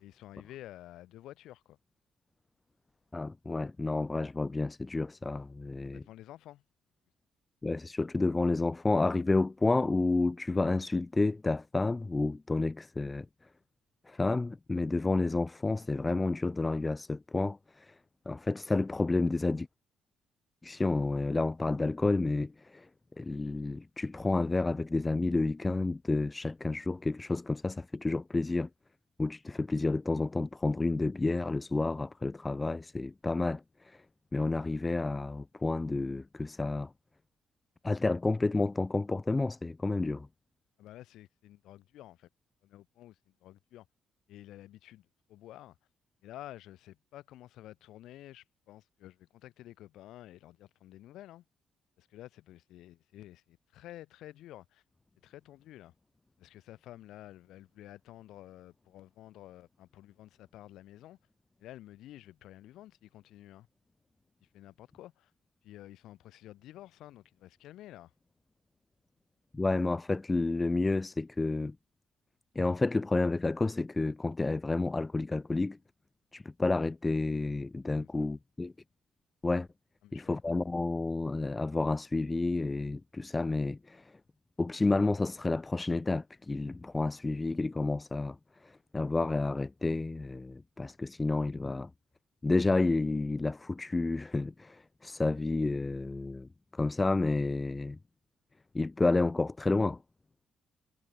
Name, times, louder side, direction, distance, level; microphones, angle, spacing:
voice 1, 0.0-1.8 5.9-6.6 40.8-42.3 42.6-43.9 44.3-45.8 46.2-51.4 52.0-54.8 55.2-55.9 56.4-61.2 61.6-63.7 64.4-65.3 65.6-68.1 78.0-78.3 80.0-80.4, left 14 dB, 85° left, 1.5 m, -51 dB
voice 2, 3.1-6.0 7.6-13.3 14.1-18.0 18.3-19.7 20.6-22.9 23.2-28.7 29.2-34.0 34.3-36.9 37.8-40.3 69.5-71.8 72.6-75.8 76.3-78.7 79.4-79.7 80.1-84.1 84.6-88.4 88.6-91.9 92.4-98.0 98.7-100.0, left 3 dB, 20° left, 0.4 m, -30 dB
cardioid pair, 90°, 0 cm